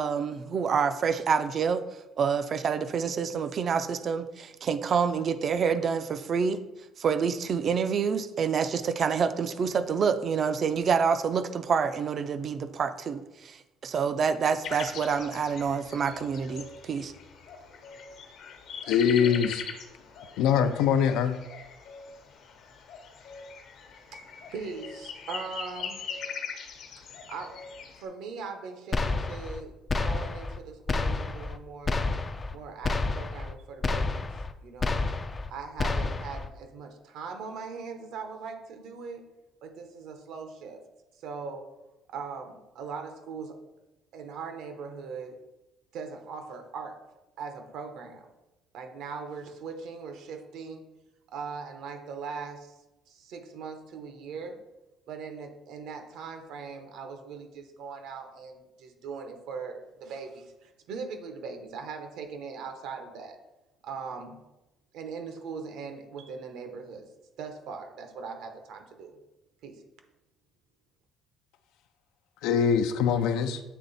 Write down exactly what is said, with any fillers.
um, who are fresh out of jail, uh, fresh out of the prison system or penal system, can come and get their hair done for free for at least two interviews. And that's just to kind of help them spruce up the look. You know what I'm saying? You got to also look the part in order to be the part too. So that that's that's what I'm adding on for my community. Peace. Peace. Nara, come on in, Earth. Peace. Um, I, for me, I've been shifting to going into the schools and doing more, more active programming for the parents. You know, I haven't had as much time on my hands as I would like to do it, but this is a slow shift. So um, a lot of schools in our neighborhood doesn't offer art as a program. Like now we're switching, we're shifting, uh, in like the last six months to a year. But in the, in that time frame, I was really just going out and just doing it for the babies, specifically the babies. I haven't taken it outside of that, um, and in the schools and within the neighborhoods. Thus far, that's what I've had the time to do. Peace. Peace. Come on, Venus.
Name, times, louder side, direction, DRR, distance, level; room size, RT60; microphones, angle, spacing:
voice 1, 0.0-1.9 2.2-6.6 7.0-17.1, right 6 dB, 40° right, 11 dB, 0.4 m, -27 dB
sound 1, 14.6-28.0, left 6 dB, 60° left, 0.9 m, -41 dB
voice 2, 18.9-19.6 20.4-21.4 72.4-73.6, left 7 dB, 85° left, 9 dB, 0.5 m, -23 dB
voice 3, 24.1-26.0 27.3-27.6 28.0-32.0 32.5-34.3 34.6-35.1 35.5-39.2 39.6-40.8 41.2-41.7 42.1-43.6 44.1-45.4 45.9-47.0 47.4-48.3 48.7-50.8 51.3-52.7 53.1-54.6 55.1-63.4 63.8-64.4 64.9-67.1 67.4-69.2 69.6-69.8, right 5 dB, 75° right, 5 dB, 0.9 m, -40 dB
sound 2, 28.9-29.6 29.9-30.6 30.9-31.6 31.9-32.6 32.8-33.5 33.8-34.5 34.8-35.5 35.8-36.5, left 3 dB, 25° left, 0.3 m, -29 dB
8.4 x 3.3 x 4.1 m, 0.99 s
cardioid pair, 135°, 0 cm